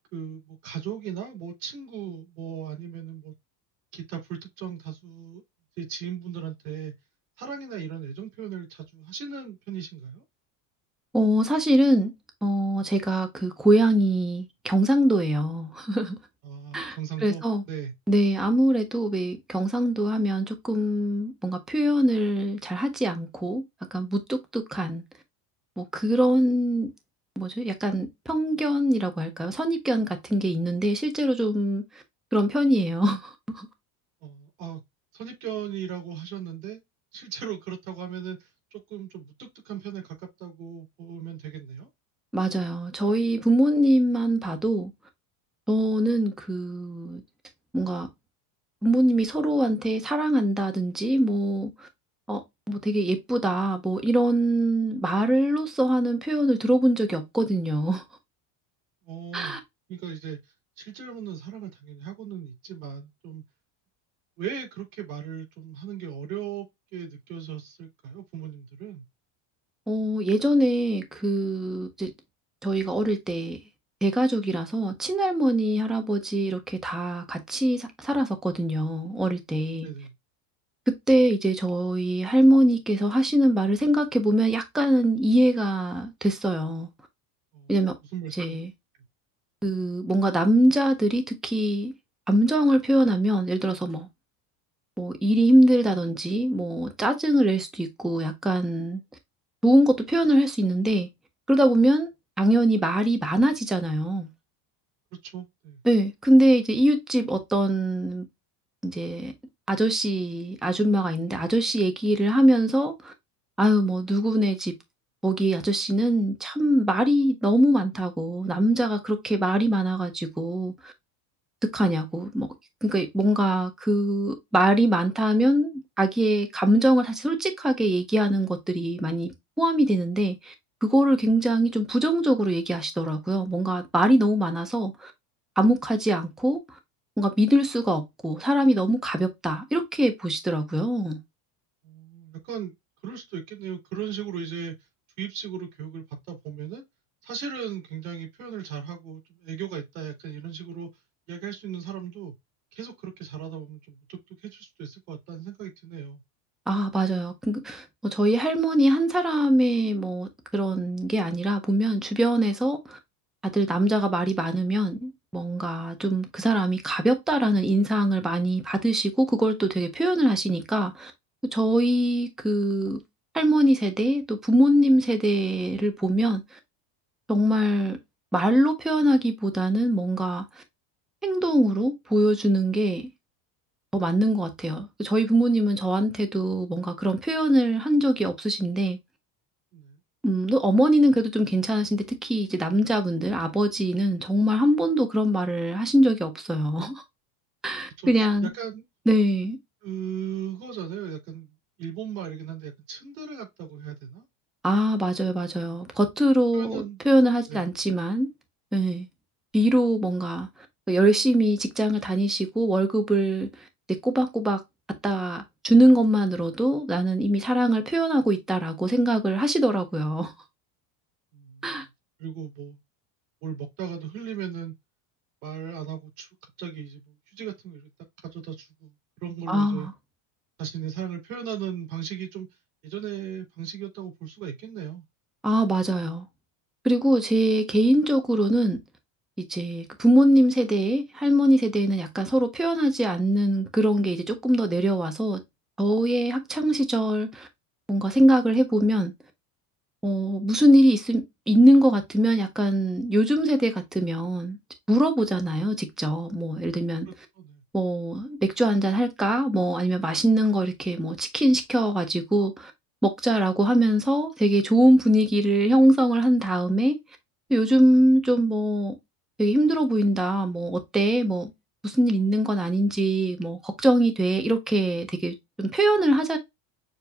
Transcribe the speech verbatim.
그 뭐 가족이나 뭐 친구 뭐 아니면은 뭐 기타 불특정 다수 이제 지인분들한테 사랑이나 이런 애정 표현을 자주 하시는 편이신가요? 어 사실은 어 제가 그 고향이 경상도예요. 아 경상도? 그래서 네. 네 아무래도 왜 경상도 하면 쪼끔 뭔가 표현을 잘 하지 않고 약간 무뚝뚝한 뭐 그런 뭐죠? 약간 편견이라고 할까요? 선입견 같은 게 있는데 실제로 좀 그런 편이에요. 어 아 선입견이라고 하셨는데 실제로 그렇다고 하면은 쪼끔 좀 무뚝뚝한 편에 가깝다고 보면 되겠네요? 맞아요. 저희 부모님만 봐도 저는 그 뭔가 부모님이 서로한테 사랑한다든지 뭐 어 뭐 되게 "예쁘다." 뭐 이런 말로써 하는 표현을 들어본 적이 없거든요. 어 그러니까 이제 실제로는 사랑을 당연히 하고는 있지만 좀 왜 그렇게 말을 좀 하는 게 어렵게 느껴졌을까요? 부모님들은? 어 예전에 그 이제 저희가 어릴 때 대가족이라서 친할머니, 할아버지 이렇게 다 같이 사 살았었거든요, 어릴 때. 네네. 그때 이제 저희 할머니께서 하시는 말을 생각해 보면 약간은 이해가 됐어요. 어 왜냐면 무슨 말씀이 이제 그 뭔가 남자들이 특히 감정을 표현하면 예를 들어서 뭐 뭐 일이 힘들다든지 뭐 짜증을 낼 수도 있고 약간 좋은 것도 표현을 할 수 있는데 그러다 보면 당연히 말이 많아지잖아요. 그렇죠. 네. 예. 근데 이제 이웃집 어떤 인제 아저씨, 아줌마가 있는데 아저씨 얘기를 하면서 "아유 뭐 누구네 집 거기 아저씨는 참 말이 너무 많다고. 남자가 그렇게 말이 많아 가지고 어떡하냐."고 뭐 그러니까 뭔가 그 말이 많다면 자기의 감정을 사실 솔직하게 얘기하는 것들이 많이 포함이 되는데 그거를 굉장히 좀 부정적으로 얘기하시더라고요. 뭔가 말이 너무 많아서 과묵하지 않고 뭔가 믿을 수가 없고 "사람이 너무 가볍다." 이렇게 보시더라고요. 어 약간 그럴 수도 있겠네요. 그런 식으로 이제 주입식으로 교육을 받다 보면은 사실은 굉장히 표현을 잘하고 좀 "애교가 있다." 약간 이런 식으로 이야기할 수 있는 사람도 계속 그렇게 잘하다 보면 좀 무뚝뚝해질 수도 있을 것 같다는 생각이 드네요. 아 맞아요. 그 뭐 저희 할머니 한 사람의 뭐 그런 게 아니라 보면 주변에서 다들 남자가 말이 많으면 뭔가 좀 '그 사람이 가볍다.'라는 인상을 많이 받으시고 그걸 또 되게 표현을 하시니까 그 저희 그 할머니 세대 또 부모님 세대를 보면 정말 말로 표현하기보다는 뭔가 행동으로 보여주는 게 더 맞는 것 같아요. 저희 부모님은 저한테도 뭔가 그런 표현을 한 적이 없으신데 네. 음 또 어머니는 그래도 좀 괜찮으신데 특히 이제 남자분들 아버지는 정말 한 번도 그런 말을 하신 적이 없어요. 그쵸. 그냥 약간 네. 그거잖아요. 약간 일본 말이긴 한데 약간 츤데레 같다고 해야 되나? 아 맞아요, 맞아요. 겉으로 표현은 표현을 하진 네. 않지만 예 뒤로 뭔가 그 열심히 직장을 다니시고 월급을 이제 꼬박꼬박 갖다 주는 것만으로도 '나는 이미 사랑을 표현하고 있다.'라고 생각을 하시더라고요. 음 그리고 뭐 뭘 먹다가도 흘리면은 말 안 하고 추 갑자기 이제 뭐 휴지 같은 거 이렇게 딱 가져다 주고 그런 걸로 이제 아. 자신의 사랑을 표현하는 방식이 좀 예전의 방식이었다고 볼 수가 있겠네요. 아 맞아요. 그리고 제 개인적으로는 이제 그 부모님 세대에 할머니 세대에는 약간 서로 표현하지 않는 그런 게 이제 쪼끔 더 내려와서 저의 학창 시절 뭔가 생각을 해 보면 어 무슨 일이 있음 있는 것 같으면 약간 요즘 세대 같으면 이제 물어보잖아요 직접. 뭐 예를 들면 그렇죠. 네. 뭐 "맥주 한 잔 할까?" 뭐 아니면 맛있는 거 이렇게 뭐 치킨 시켜 가지고 "먹자."라고 하면서 되게 좋은 분위기를 형성을 한 다음에 요즘 좀 뭐 "되게 힘들어 보인다." 뭐 "어때?" 뭐 "무슨 일 있는 건 아닌지 뭐 걱정이 돼." 이렇게 되게 좀 표현을 하자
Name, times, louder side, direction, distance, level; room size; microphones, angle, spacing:
voice 1, 0.1-3.3 3.9-5.4 5.8-6.9 7.4-10.2 16.4-17.9 34.2-34.8 35.1-36.8 37.1-41.9 59.1-59.6 59.9-60.4 60.8-63.4 64.4-66.7 66.9-69.1 79.8-80.1 87.5-87.7 88.1-88.6 105.2-105.8 141.8-142.7 143.0-144.8 145.2-146.8 147.2-150.9 151.3-152.3 152.7-156.2 189.7-190.0 198.0-198.8 199.8-201.5 201.8-204.2 206.5-207.0 207.5-207.7 221.3-221.9 222.2-222.8 223.4-224.7 225.4-227.9 228.2-228.9 229.2-229.9 230.6-232.5 232.8-235.0 257.1-257.6, right 8 dB, 75° right, 3.5 m, -37 dB
voice 2, 11.1-12.1 12.4-16.2 16.7-17.6 18.1-23.6 23.9-25.0 25.8-26.9 27.4-31.8 32.3-33.7 42.3-44.9 45.7-47.2 47.7-48.1 48.8-51.9 52.3-52.4 52.7-58.0 59.3-59.6 69.9-72.1 72.6-73.6 74.0-79.9 81.1-86.9 87.7-87.9 88.4-88.7 89.6-91.9 92.3-94.1 95.0-99.0 99.6-101.1 101.5-102.1 102.4-104.3 105.8-108.3 108.8-109.3 109.7-113.1 113.6-114.7 115.2-120.9 121.7-122.5 122.8-130.5 130.8-135.1 135.6-136.6 137.2-141.2 156.7-163.0 163.4-171.1 171.5-173.0 173.3-176.4 177.3-178.0 178.3-180.4 181.2-183.0 183.9-189.0 190.2-197.0 197.6-198.5 199.1-199.6 204.6-208.3 208.7-209.1 209.5-210.5 210.9-213.5 214.0-214.6 215.0-220.3 221.6-221.8 229.5-229.9 235.4-236.2 236.8-238.8 239.4-245.4 245.8-247.5 247.9-249.1 250.0-254.6 254.9-257.1 257.7-262.7 263.0-267.0 267.5-268.9 269.4-271.5 271.8-276.4, right 1 dB, ahead, 0.3 m, -23 dB
6.9 x 2.4 x 2.7 m
cardioid pair, 160°, 42 cm